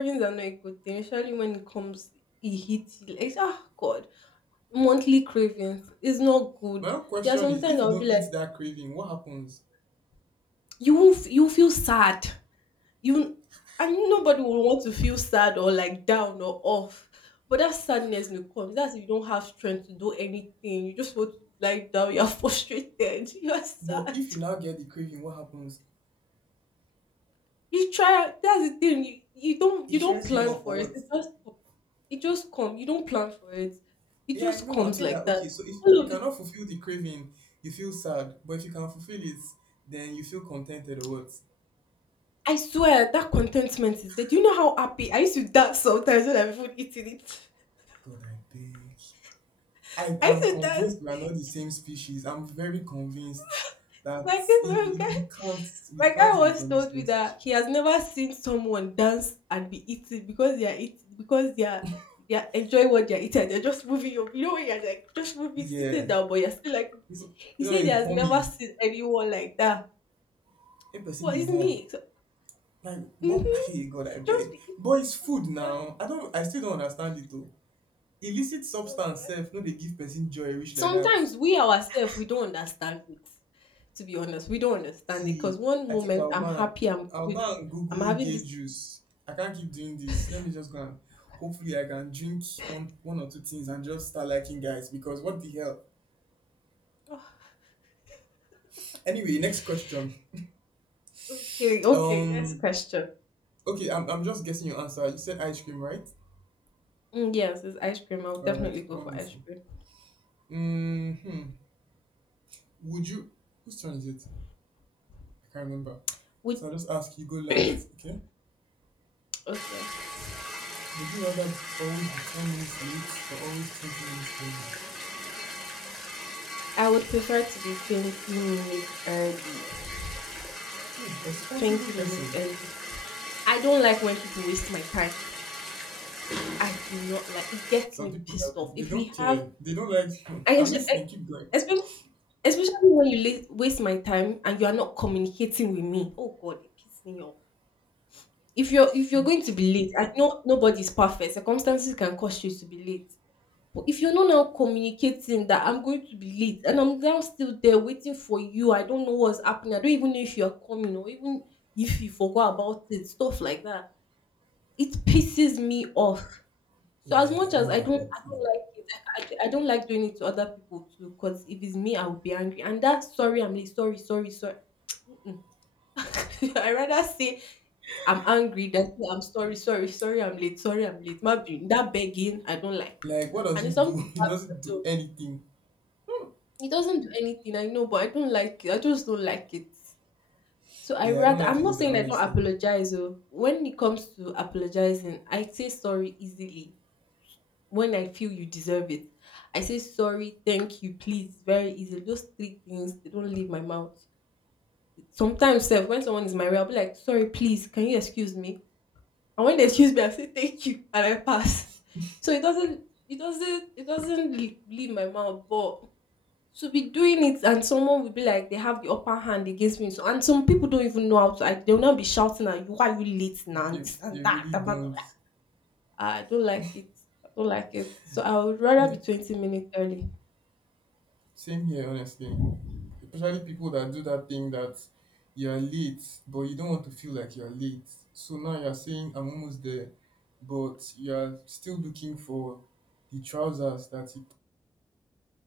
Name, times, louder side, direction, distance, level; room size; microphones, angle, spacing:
voice 1, 0.0-2.0 2.4-2.8 3.1-4.0 4.7-6.8 7.2-8.2 10.8-12.3 13.0-13.3 13.8-17.0 17.5-21.3 21.6-23.6 23.9-24.0 27.7-30.9 31.1-31.2 32.1-33.7 34.4-35.4 35.8-36.1 42.4-47.4 49.8-50.9 53.4-53.7 54.2-55.2 55.5-55.6 56.0-61.8 62.3-65.6 65.9-66.9 67.4-68.4 68.8-69.8 71.2-71.8 73.2-73.7 74.3-74.4 75.6-75.7 80.8-83.0 84.0-87.4 87.9-88.4 90.1-90.4 92.6-92.8 101.3-103.0 107.1-109.6 116.4-116.6 117.5-117.8 119.5-119.9 126.8-129.6 131.6-132.7 133.5-135.2 136.6-139.4 140.5-141.0 141.5-141.8 142.4-146.5 147.1-147.3 148.6-153.0 153.9-161.4 161.8-163.8 164.8-166.4 167.1-168.6 168.9-174.5 175.2-175.4 176.0-177.5 178.1-182.9 183.6-183.9 184.2-184.3 184.7-184.8 186.6-189.4 190.8-196.7 197.7-199.0 199.3-203.9 205.2-208.5 209.4-211.6 212.2-212.8 213.1-215.8 216.6-224.8 226.0-226.6 227.4-230.1 232.3-232.9, left 5 dB, 85° left, 0.4 m, -25 dB
voice 2, 6.8-9.6 13.7-13.9 18.1-18.2 23.8-25.8 29.9-30.9 34.3-35.8 36.1-39.5 39.9-41.4 44.2-44.3 48.0-49.1 50.0-53.4 54.0-54.3 54.6-57.1 61.8-62.1 65.6-66.1 67.1-67.3 67.6-68.5 70.9-71.8 72.8-74.5 74.8-77.5 78.2-81.1 81.9-82.2 85.2-85.5 85.9-86.6 87.1-89.0 89.3-90.9 91.4-95.8 98.7-100.5 101.1-102.6 103.7-106.0 108.4-109.4 109.9-110.1 110.5-111.5 112.5-113.2 113.7-114.2 115.5-116.0 116.6-117.6 118.0-118.2 120.9-124.7 131.0-132.4 138.0-141.4 141.7-142.0 167.1-168.3 177.8-178.2 183.0-185.4 186.1-186.3 190.7-192.4 211.9-212.2 223.5-225.0 226.6-226.8 227.8-228.2 228.7-229.0 231.4-232.4 233.1-234.9 235.4-237.8 238.1-239.9 240.4-242.6 243.1-244.3, right 3 dB, 80° right, 0.5 m, -34 dB
sound 1, 119.5-137.9, left 1 dB, ahead, 0.5 m, -39 dB
2.5 x 2.2 x 3.2 m
wide cardioid pair, 105°, 9 cm